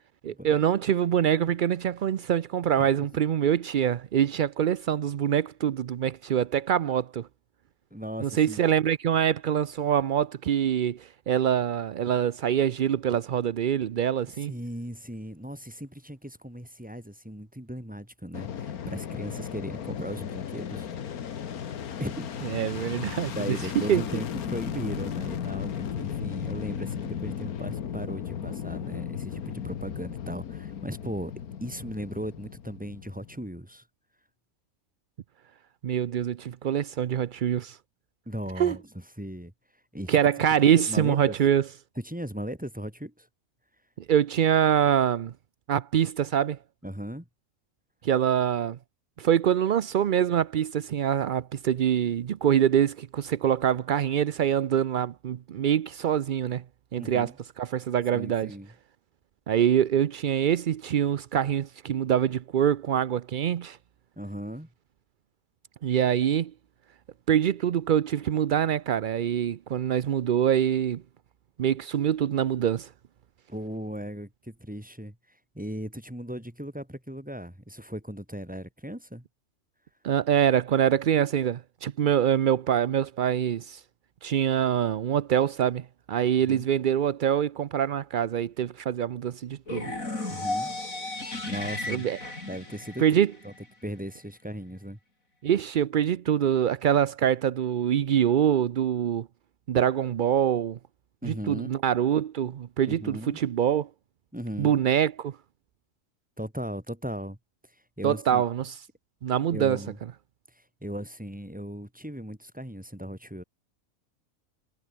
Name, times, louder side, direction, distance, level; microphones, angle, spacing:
voice 1, 0.2-7.3 8.2-14.5 22.4-24.2 35.8-37.8 38.6-38.8 40.1-41.6 44.1-45.3 45.7-46.6 48.0-48.8 49.2-56.6 56.9-58.5 59.5-63.8 65.8-66.5 67.3-71.0 71.6-72.9 80.0-83.8 84.2-89.9 91.9-92.2 93.0-93.3 95.4-99.3 99.7-100.8 101.2-103.9 104.6-105.4 108.0-108.8 109.2-109.8, right 9 dB, 70° right, 0.4 m, -25 dB
voice 2, 7.9-8.6 14.5-20.9 22.0-22.3 23.4-31.3 31.6-33.8 38.3-39.5 39.9-40.2 40.7-41.4 42.0-43.3 46.8-47.3 57.0-57.3 58.1-58.7 64.2-64.7 73.5-79.2 86.4-86.7 90.3-90.8 91.5-92.1 92.5-93.0 93.4-93.5 93.8-95.0 101.2-101.7 102.8-103.4 104.3-104.8 106.4-107.4 108.0-108.4 109.5-110.0 110.8-113.4, equal, 5° right, 3.9 m, -37 dB
Fixed-wing aircraft airplane, 18.3-33.5, left 8 dB, 85° left, 1.7 m, -35 dB
sound 1, 89.7-93.6, left 2 dB, 65° left, 6.5 m, -34 dB
omnidirectional pair, 1.5 m